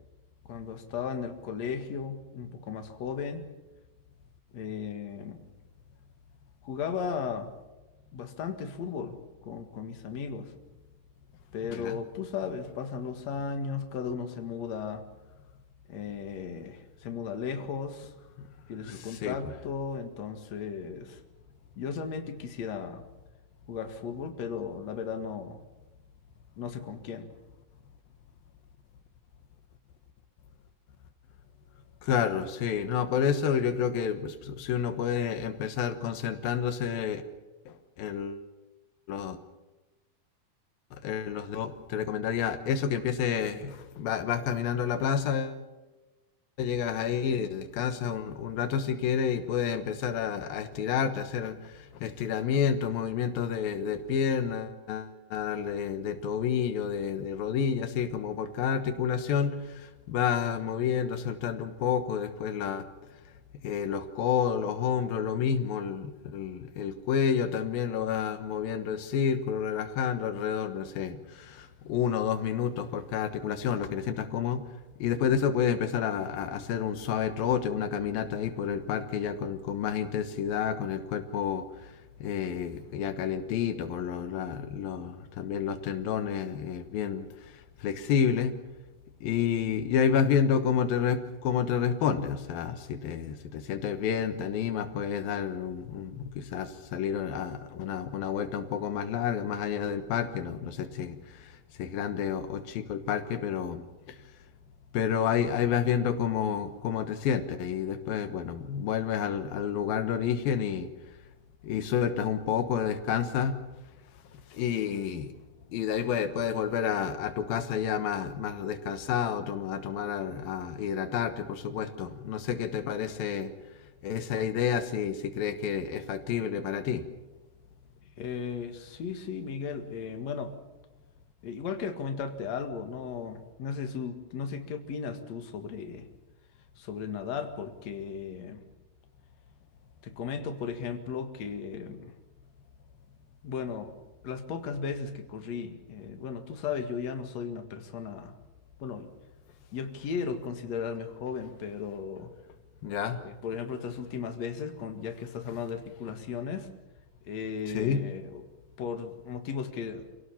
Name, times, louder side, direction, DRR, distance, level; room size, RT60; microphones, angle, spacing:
voice 1, 0.5-3.5 4.5-5.4 6.6-7.5 8.1-10.5 11.5-15.1 15.9-18.1 18.7-21.2 21.8-23.0 23.7-25.6 26.6-27.3 128.2-130.6 131.4-136.1 136.8-138.6 140.0-142.1 143.4-143.9 144.2-148.4 148.8-149.1 149.7-152.3 153.2-156.7 157.2-158.4 158.8-160.1, left 6 dB, 55° left, 6 dB, 2.8 m, -36 dB
voice 2, 18.9-19.4 32.0-37.2 37.7-38.4 39.1-39.4 41.0-45.6 46.6-62.8 63.6-74.6 75.0-81.9 82.2-88.5 89.2-103.8 104.1-104.2 104.9-110.9 111.6-113.6 114.5-115.3 115.7-123.5 124.0-127.1 152.8-153.2 157.7-158.0, left 8 dB, 85° left, 9 dB, 3.1 m, -30 dB
27.0 x 17.5 x 7.2 m, 1.1 s
omnidirectional pair, 4.1 m